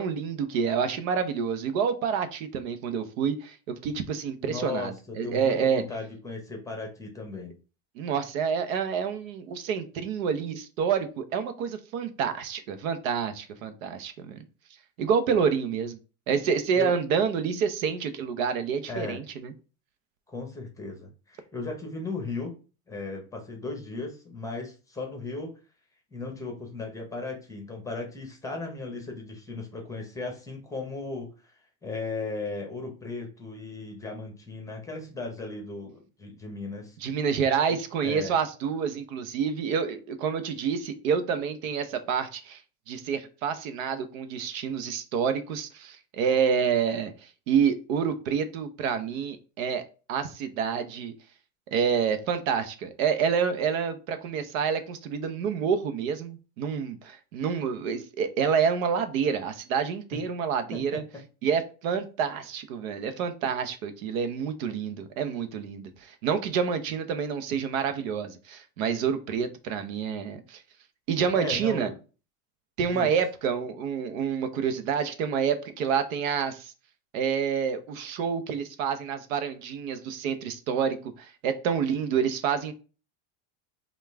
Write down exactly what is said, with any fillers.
lindo que é, eu achei maravilhoso. Igual o Paraty também, quando eu fui, eu fiquei, tipo assim, impressionado. Nossa, eu tenho muita É, é, é- vontade de conhecer Paraty também. nossa, é, é, é um, o centrinho ali histórico, é uma coisa fantástica, fantástica, fantástica, velho. Igual o Pelourinho mesmo. Você Eu, andando ali, você sente que o lugar ali é é, diferente, né? com certeza. Eu já tive no Rio, é, passei dois dias, mas só no Rio e não tive a oportunidade de ir a Paraty. Então, Paraty está na minha lista de destinos para conhecer, assim como é, Ouro Preto e Diamantina, aquelas cidades ali do, de, de Minas. De Minas Gerais, conheço É, as duas, inclusive. Eu, eu- como eu te disse, eu também tenho essa parte de ser fascinado com destinos históricos. É, e Ouro Preto, para mim, é a cidade é, fantástica. É- ela, ela para começar, ela é construída no morro mesmo. Num, num, ela é uma ladeira, a cidade inteira é uma ladeira. E é fantástico, velho. É fantástico aquilo. É muito lindo. É muito lindo. Não que Diamantina também não seja maravilhosa, mas Ouro Preto pra mim é. E é, Diamantina não, tem uma diz. época, um- um- uma curiosidade, que tem uma época que lá tem as é, o show que eles fazem nas varandinhas do centro histórico é tão lindo. Eles fazem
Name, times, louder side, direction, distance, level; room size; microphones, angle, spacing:
voice 1, 0.0-5.8 8.0-14.4 15.0-16.0 16.3-19.5 37.0-42.6 42.9-47.1 47.5-49.8 50.1-51.1 51.7-61.0 61.4-70.6 71.1-71.9 72.8-76.7 77.1-82.7, right 6 dB, 85° right, 0.8 m, -28 dB
voice 2, 4.4-7.5 16.8-16.9 18.9-19.2 20.3-22.6 22.9-25.6 26.1-31.5 31.8-37.0 38.0-38.4 60.7-61.0 71.3-72.0 72.9-73.1, left 3 dB, 10° left, 0.7 m, -36 dB
5.2 x 2.4 x 3.4 m
supercardioid pair, 155°, 40 cm